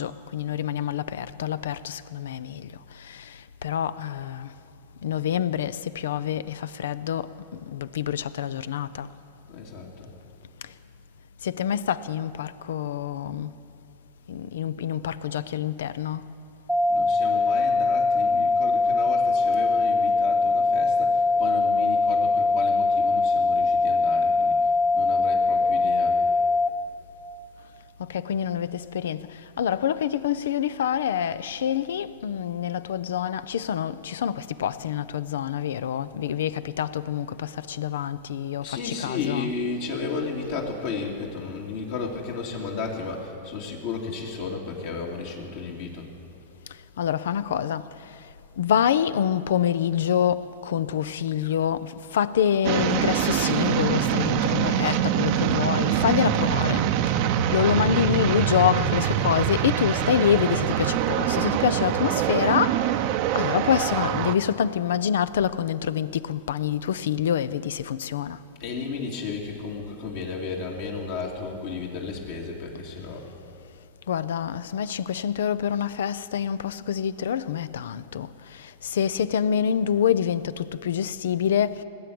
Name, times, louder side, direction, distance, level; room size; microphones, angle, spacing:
voice 1, 0.0-2.7 3.0-4.5 5.0-7.3 7.7-9.1 11.4-13.5 14.3-16.3 28.1-29.3 29.6-39.5 47.0-47.9 48.6-57.2 57.5-62.8 63.3-68.4 74.1-78.3 78.6-81.8, left 9 dB, 80° left, 0.5 m, -26 dB
voice 2, 9.5-10.1 16.9-24.6 24.9-26.2 38.6-46.1 68.6-73.3, left 4 dB, 65° left, 2.6 m, -33 dB
sound 1, 16.7-26.7, left 3 dB, ahead, 0.7 m, -22 dB
sound 2, 52.6-64.3, right 10 dB, 55° right, 0.7 m, -24 dB
19.0 x 7.8 x 8.6 m
hypercardioid pair, 115°, 0 cm